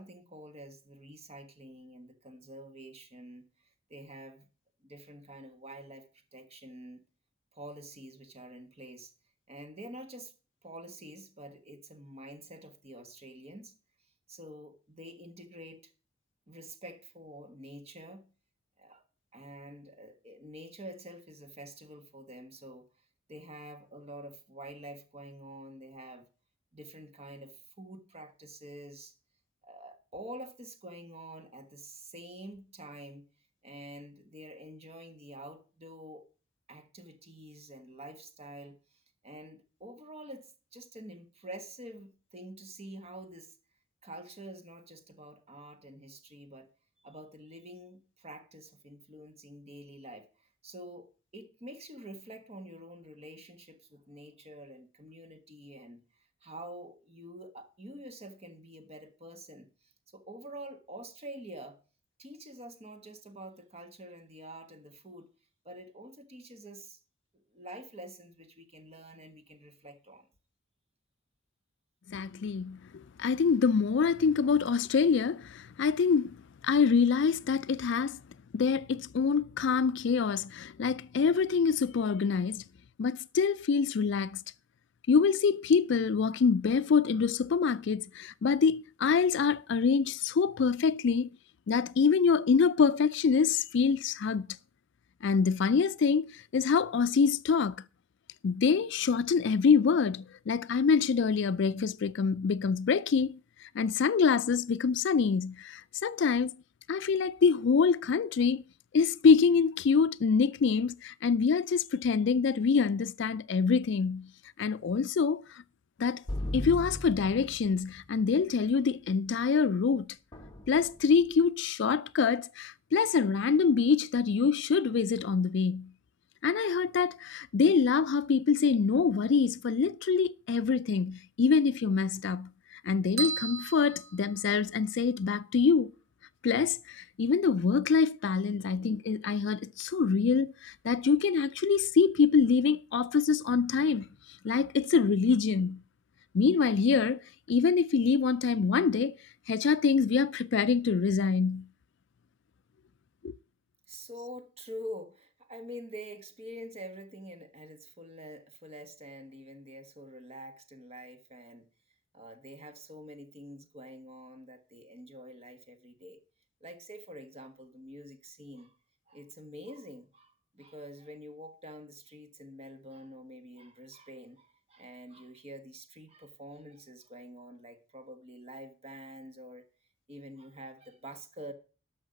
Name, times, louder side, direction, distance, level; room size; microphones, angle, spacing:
voice 1, 0.0-4.5 4.8-7.0 7.5-9.1 9.5-10.3 10.6-13.7 14.3-15.9 16.5-18.3 18.8-19.0 19.3-22.9 23.3-26.3 26.7-29.1 29.6-33.3 33.6-36.3 36.7-43.6 44.0-46.7 47.0-61.8 62.2-65.3 65.6-67.0 67.3-70.3 153.9-161.7 162.1-166.2 166.6-168.8 169.1-179.7 180.1-181.5, equal, 30° right, 1.5 m, -47 dB
voice 2, 72.1-72.8 73.2-78.2 78.5-82.6 83.0-84.4 85.1-91.3 91.7-94.5 95.2-97.8 98.4-103.4 103.7-106.6 106.9-108.6 108.9-114.3 114.6-115.6 116.0-116.2 116.5-120.1 120.7-125.9 126.4-135.9 136.4-144.1 144.4-145.8 146.3-147.2 147.5-149.2 149.5-151.7 153.2-153.3, left 5 dB, 60° left, 0.4 m, -26 dB
sound 1, 116.3-118.1 120.3-121.3, left 1 dB, 20° left, 1.0 m, -37 dB
sound 2, 133.2-134.9, right 6 dB, 85° right, 1.5 m, -36 dB
12.5 x 6.4 x 5.2 m
head